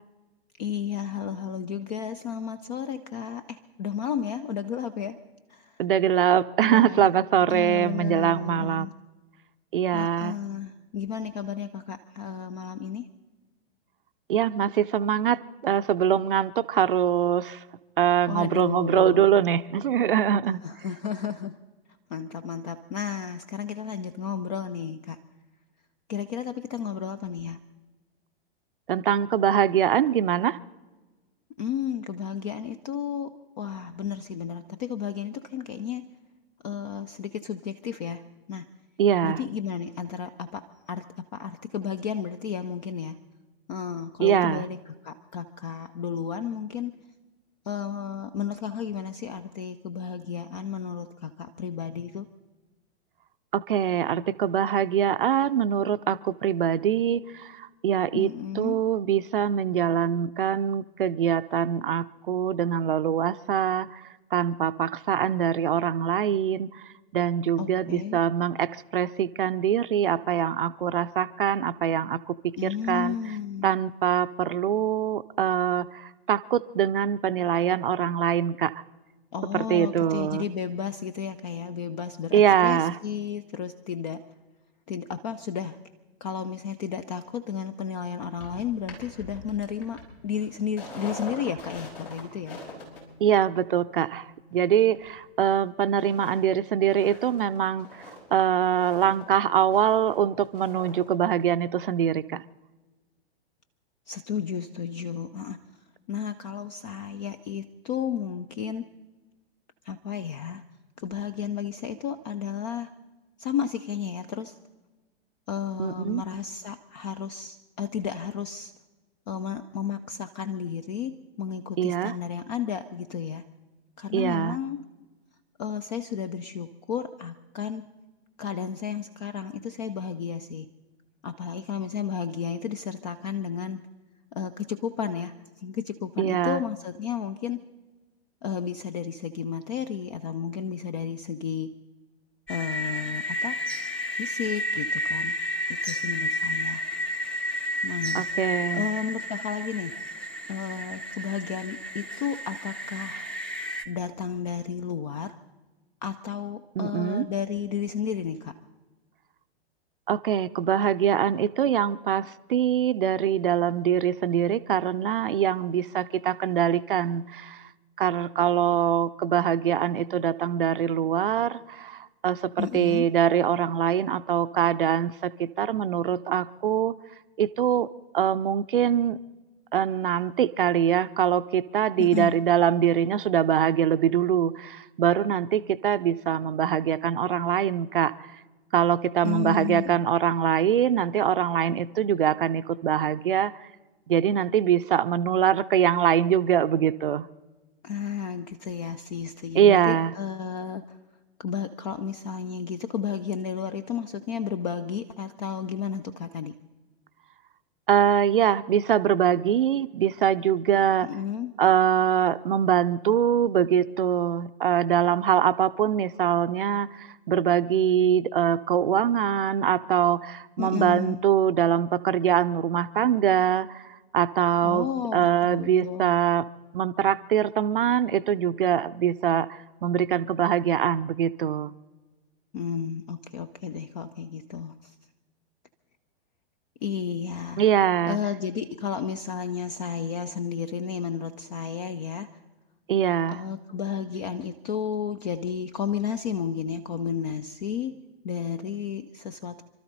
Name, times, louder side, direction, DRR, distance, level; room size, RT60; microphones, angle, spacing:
voice 1, 0.6-5.2 5.5-5.8 6.6-7.1 7.5-8.9 9.9-13.1 18.3-19.3 20.6-21.6 22.1-25.2 26.1-27.6 31.6-36.1 36.6-38.2 38.5-38.7 39.2-41.1 41.3-43.2 43.7-46.9 47.6-52.3 58.1-58.8 67.6-68.2 72.6-73.7 79.3-84.2 84.9-85.8 86.2-92.6 104.1-105.6 106.1-108.8 109.8-110.6 111.0-112.9 113.4-114.5 115.5-118.7 119.3-123.4 124.0-124.8 125.6-127.9 128.4-130.7 131.2-133.8 134.3-137.6 138.4-141.7 142.5-143.6 144.1-145.3 145.8-146.8 147.8-148.3 148.7-149.9 150.5-153.3 153.9-155.4 156.0-158.5 172.6-173.1 182.0-182.4 189.2-190.0 197.8-201.0 201.4-206.5 211.0-211.5 220.6-221.2 224.6-226.2 232.5-234.9 236.8-237.7 238.1-242.3 243.3-248.0 248.2-249.6, left 8 dB, 40° left, 14 dB, 0.8 m, -32 dB
voice 2, 5.8-8.9 9.7-10.3 14.3-17.6 18.0-20.6 28.9-30.6 39.0-39.4 44.2-44.6 53.5-58.3 58.6-64.0 64.3-66.7 67.1-73.2 73.6-78.7 79.5-80.4 82.3-82.9 93.2-97.9 98.3-102.4 115.8-116.2 121.8-122.1 124.1-124.6 136.2-136.6 148.1-148.9 156.8-157.3 160.1-167.6 168.0-176.9 177.4-177.9 178.1-179.2 179.7-188.1 188.7-193.7 194.1-197.3 199.5-200.1 207.9-211.1 211.6-224.9 225.1-226.4 226.7-231.7 237.6-238.2 242.9-243.4, right 10 dB, 55° right, 11 dB, 0.6 m, -23 dB
sound 1, 88.4-95.6 96.0-96.4 96.7-101.2 101.4-101.5, left 2 dB, 60° left, 5.6 m, -44 dB
sound 2, 142.5-153.8, equal, 5° left, 0.7 m, -31 dB
27.5 x 13.0 x 4.1 m, 1.2 s
figure-of-eight pair, 105°, 32 cm